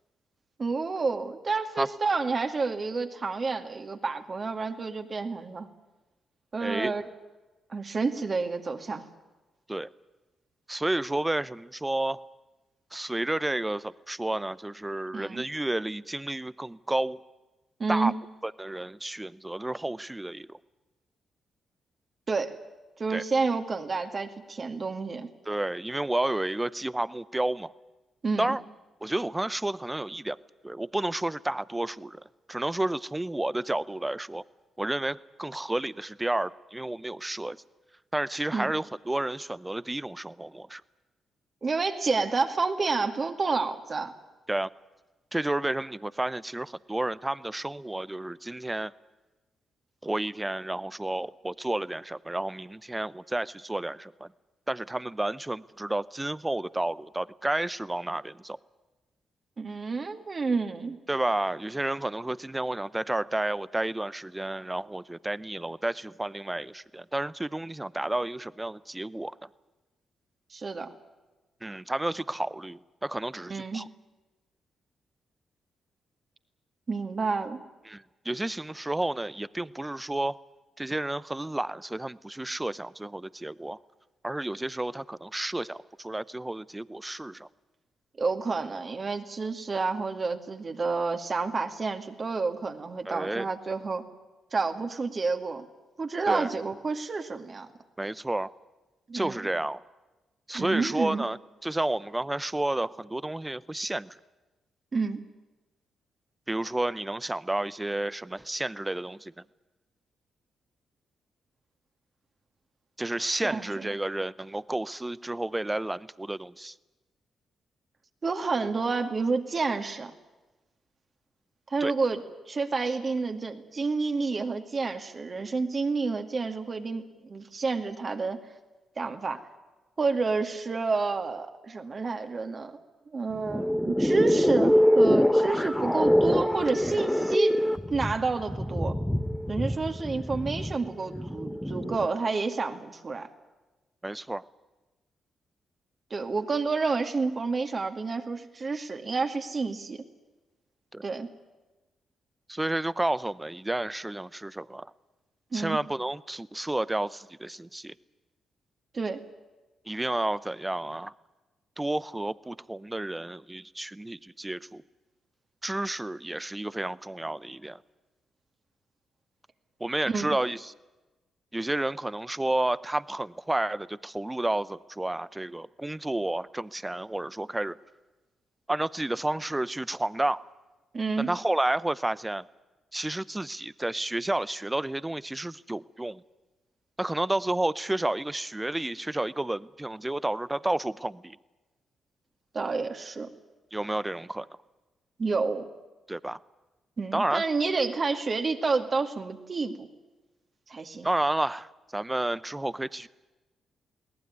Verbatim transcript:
哦，但是 它 freestyle 你还是有一个长远的一个把控，要不然最后就变成了，呃，很神奇的一个走向。对，所以说为什么说随着这个怎么说呢？就是人的阅历、嗯、经历越更高，大部分的人选择的是后续的一种。对，就是先有梗概再去填东西。对，因为我要有一个计划目标嘛。嗯。当然，我觉得我刚才说的可能有一点不对，我不能说是大多数人，只能说是从我的角度来说，我认为更合理的是第二种，因为我没有设计。但是其实还是有很多人选择了第一种生活模式。嗯、因为简单方便啊，不用动脑子。对啊，这就是为什么你会发现，其实很多人他们的生活就是今天活一天，然后说我做了点什么，然后明天我再去做点什么，但是他们完全不知道今后的道路到底该是往哪边走。嗯，对吧？有些人可能说，今天我想在这儿待，我待一段时间，然后我觉得待腻了，我再去换另外一个时间。但是最终你想达到一个什么样的结果呢？是的。嗯，他没有去考虑，他可能只是去碰。嗯、明白了。嗯，有些情时候呢，也并不是说这些人很懒，所以他们不去设想最后的结果，而是有些时候他可能设想不出来最后的结果是什么。有可能，因为知识啊或者自己的想法限制都有可能会导致他最后找不出结果，不知道结果会是什么样的。没错，就是这样。嗯、所以说呢、嗯，就像我们刚才说的，很多东西会限制。嗯。比如说，你能想到一些什么限制类的东西呢？就是限制这个人能够构思之后未来蓝图的东西。有很多，比如说见识，他如果缺乏一定的这经历力和见识，人生经历和见识会令限制他的想法，或者是什么来着呢？嗯，知识和知识不够多，或者信息拿到的不多，人家说是 information 不够足足够，他也想不出来。没错。对，我更多认为是 information， 而不应该说是知识，应该是信息。对。对，所以这就告诉我们一件事情是什么？千万不能阻塞掉自己的信息。嗯、对。一定要怎样啊？多和不同的人与群体去接触，知识也是一个非常重要的一点。我们也知道一些。嗯有些人可能说他很快的就投入到怎么说啊，这个工作挣钱，或者说开始按照自己的方式去闯荡。嗯。但他后来会发现，其实自己在学校里学到这些东西其实有用。他可能到最后缺少一个学历，缺少一个文凭，结果导致他到处碰壁。倒也是。有没有这种可能？有。对吧？嗯。当然。但是你得看学历到底到什么地步。才行。当然了，咱们之后可以继续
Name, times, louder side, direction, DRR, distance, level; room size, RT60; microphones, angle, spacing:
voice 1, 0.6-5.7 6.5-7.0 7.7-9.0 15.1-15.4 17.8-18.1 22.3-22.6 23.0-25.3 28.2-28.6 38.5-38.7 41.6-44.1 59.6-61.0 70.5-70.9 73.5-73.8 76.9-77.6 88.2-94.0 94.5-95.7 96.0-97.7 99.1-99.4 100.5-101.2 104.9-105.2 113.2-113.9 118.2-120.1 121.7-128.4 129.0-129.4 130.0-132.8 133.1-137.6 137.9-139.0 139.5-143.3 146.1-150.0 151.0-151.3 155.5-155.8 158.9-159.2 170.1-170.4 180.9-181.3 192.5-193.3 195.2-195.7 197.0-199.9 200.7-201.1, right 4 dB, 45° right, 5 dB, 2.2 m, -29 dB
voice 2, 6.6-6.9 9.7-9.9 10.7-12.2 12.9-17.2 17.9-18.1 18.4-20.6 23.1-23.2 25.5-27.7 28.4-28.6 29.0-30.4 30.6-32.2 32.5-34.4 34.8-37.6 38.1-40.8 44.5-44.7 45.3-48.9 50.0-54.3 54.7-58.6 61.1-69.3 71.6-73.9 77.8-80.4 80.8-83.8 84.2-87.5 93.0-93.5 96.3-96.5 98.0-98.5 99.1-99.8 100.5-104.2 106.5-109.3 113.0-116.7 121.8-121.9 144.0-144.4 150.9-151.0 152.5-154.9 155.5-157.9 159.9-161.1 161.8-164.8 165.6-167.8 169.8-170.7 171.5-177.8 178.7-180.4 181.2-182.4 182.9-186.2 187.0-191.4 193.7-194.5 196.1-196.4 197.1-197.4 201.0-203.1, right 1 dB, 15° right, 18 dB, 0.8 m, -31 dB
sound 1, 133.3-142.1, equal, 5° left, 1.1 m, -25 dB
21.5 x 18.5 x 9.5 m, 1.2 s
hypercardioid pair, 40°, 0 cm